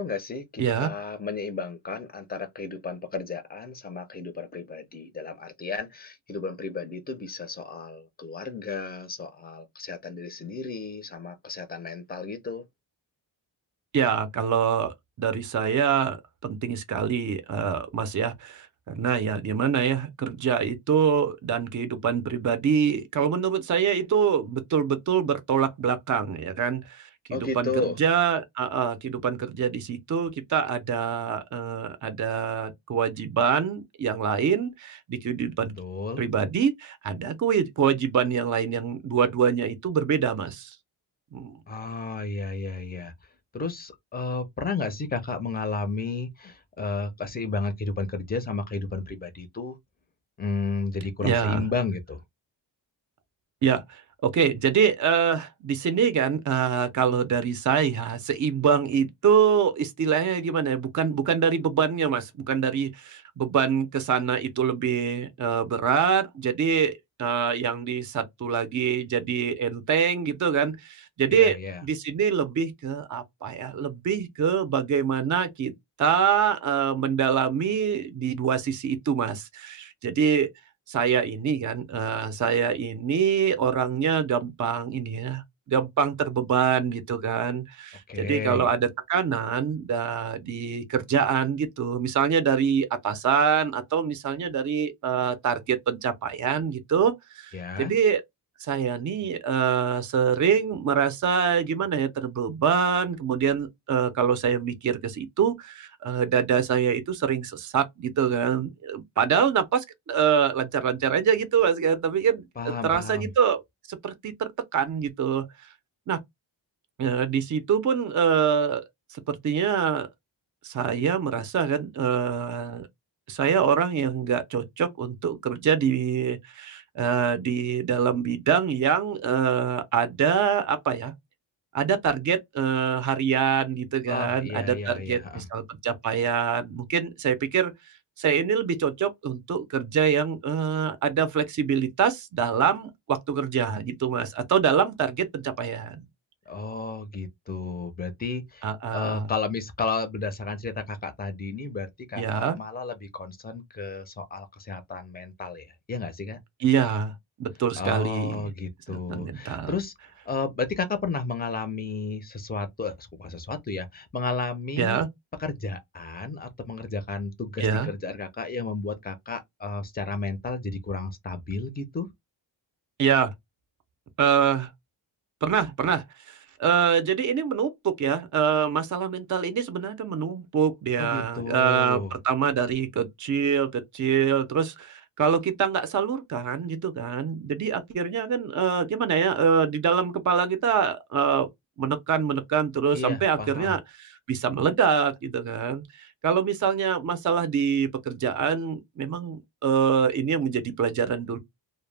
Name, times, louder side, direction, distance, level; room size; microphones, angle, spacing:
voice 1, 0.0-12.6 27.3-28.0 35.8-36.2 41.7-43.1 43.5-49.8 50.4-52.2 71.3-71.8 88.1-88.7 97.5-97.9 112.6-113.3 134.1-135.5 146.5-156.4 157.8-159.9 160.3-165.0 165.4-172.1 181.0-182.1 192.9-193.7, left 4 dB, 20° left, 0.4 m, -32 dB
voice 2, 0.6-0.9 13.9-35.7 36.2-40.8 41.3-41.5 51.2-51.7 53.6-71.6 71.8-75.7 76.0-80.5 80.9-85.4 85.7-98.2 98.7-113.6 113.9-115.4 116.1-116.2 117.0-120.1 120.6-122.9 123.3-131.1 131.7-137.7 138.2-146.0 148.6-149.3 152.2-152.6 156.6-157.1 157.4-158.5 158.9-159.7 164.8-165.1 167.6-167.9 173.0-173.3 174.2-174.7 175.4-191.5 191.8-193.8 194.3-201.4, right 7 dB, 40° right, 0.5 m, -25 dB
2.0 x 2.0 x 3.2 m
wide cardioid pair, 130°, 46 cm